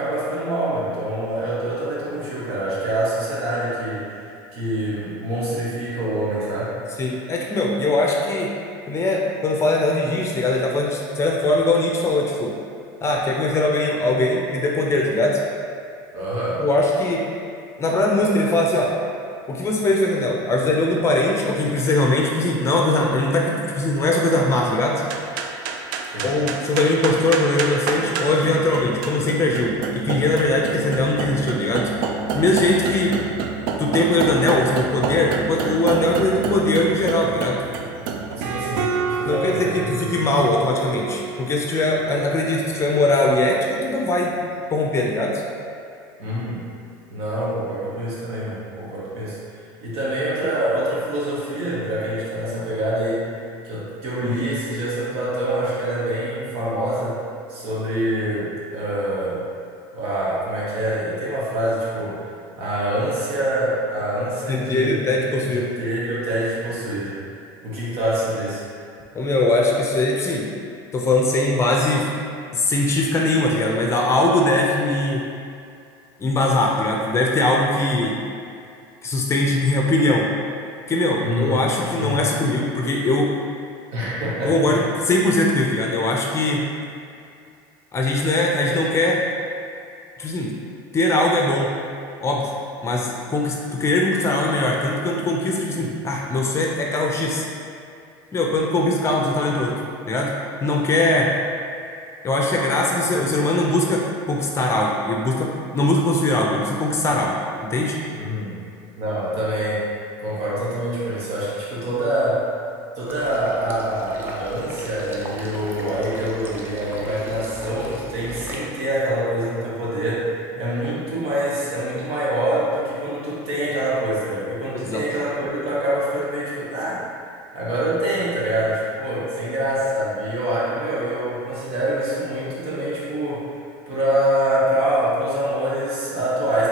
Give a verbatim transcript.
acaba ficando mal. Então, eu, eu também tô contigo, cara. Acho que é a sociedade que, que monstrifica o homem, sabe? Sim. É tipo, meu, e eu acho que, nem é, quando fala negócio de Nietzsche, tá ligado? Ele tá falando de certa forma, igual o Nietzsche falou, tipo, ah, quer conhecer alguém, alguém me dê poder, tá ligado? Aham. Eu acho que, na própria música, ele fala assim, ó, o que você fez não? Ajudaria do parente, ou quem precisa realmente, tipo assim, não, não, não, tá, tipo assim, não é só coisa má, tá ligado? Ou você daria impostor, não é inocente, ou agir naturalmente, como sempre agiu. E fingir, na verdade, que esse anel não existiu, tá ligado? Do mesmo jeito que tu tem o poder do anel, ou seja, o poder, o anel tem o poder no geral, tá ligado? Não quer dizer que tu fique mal automaticamente. Porque se tiver, acredito que se tiver moral e ética, tu não vai corromper, ligado? Uhum. Não, concordo com isso também, concordo com isso. E também outra, outra filosofia, já que a gente tá nessa pegada aí, que eu, que eu li esses dias sobre Platão, acho que ela é bem famosa, sobre. Uh, a, como é que é? Tem uma frase tipo: a ânsia. A ânsia de ter e o tédio possuído. Ter e o tédio possuído. O que que tu acha sobre isso? Ô meu, eu acho que isso aí, sim, tô falando sem base científica nenhuma, tá ligado? Mas algo deve me embasar, tá ligado? Deve ter algo que, que sustente minha opinião. Porque, meu, hum. eu acho que não é só comigo, porque eu, eu concordo cem por cento comigo, tá ligado? Eu acho que a gente não, é, a gente não quer, tipo assim, ter algo é bom, óbvio, mas tu querer conquistar algo é melhor. Tanto quando tu conquista, tipo assim, ah, meu sonho é carro X. Meu, quando conquista o carro, você tá lembrando, tá ligado? Não quer. Eu acho que é graça que o ser, o ser humano não busca conquistar algo, ele busca, não busca construir algo, ele busca conquistar algo, entende? Hum. Não, também concordo totalmente com isso. Eu acho que tipo, toda, toda a, a ânsia e o, a ideologia, a imaginação que tem sem ter aquela coisa no teu poder é muito mais, é muito maior do que quando tu tem aquela coisa. Porque quando tu tem aquela coisa, tu acaba ficando meio tipo, ah, agora eu tenho, tá ligado? Tipo, pô, sem graça, sabe? E eu acho, meu, eu considero isso muito também, tipo, pra, pra, pros amores atuais.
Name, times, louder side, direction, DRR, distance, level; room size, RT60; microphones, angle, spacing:
voice 1, 0.0-4.2 4.5-6.7 16.1-16.6 26.1-26.3 38.4-38.9 39.2-40.3 46.2-46.6 47.1-53.4 53.6-57.2 57.5-59.4 59.9-62.2 62.5-65.0 65.4-67.2 67.6-68.6 81.2-81.6 81.9-82.3 83.9-84.8 108.1-108.6 108.9-109.8 110.2-112.4 112.9-127.0 127.5-133.5 133.9-136.7, right 1 dB, 65° right, -7 dB, 1.4 m, -25 dB
voice 2, 7.0-8.5 8.9-12.5 13.0-15.4 16.6-17.2 17.8-18.9 19.5-25.0 26.2-31.9 32.3-33.2 33.8-37.6 39.2-44.3 44.7-45.4 64.5-65.7 69.1-70.5 70.9-72.1 72.5-75.2 76.2-78.2 79.0-80.3 80.9-83.3 84.4-86.6 87.9-89.2 90.2-90.5 90.9-91.7 92.2-92.5 92.8-97.4 98.3-99.7 100.1-100.3 100.6-101.3 102.2-107.3 107.6-108.0 124.8-125.0, left 2 dB, 25° left, -1 dB, 0.5 m, -21 dB
sound 1, 25.0-44.5, right 5 dB, 85° right, 0.4 m, -28 dB
Water / Liquid, 113.1-118.5, right 1 dB, 20° right, 0.5 m, -37 dB
4.6 x 3.2 x 2.9 m, 2.4 s
supercardioid pair, 120°, 11 cm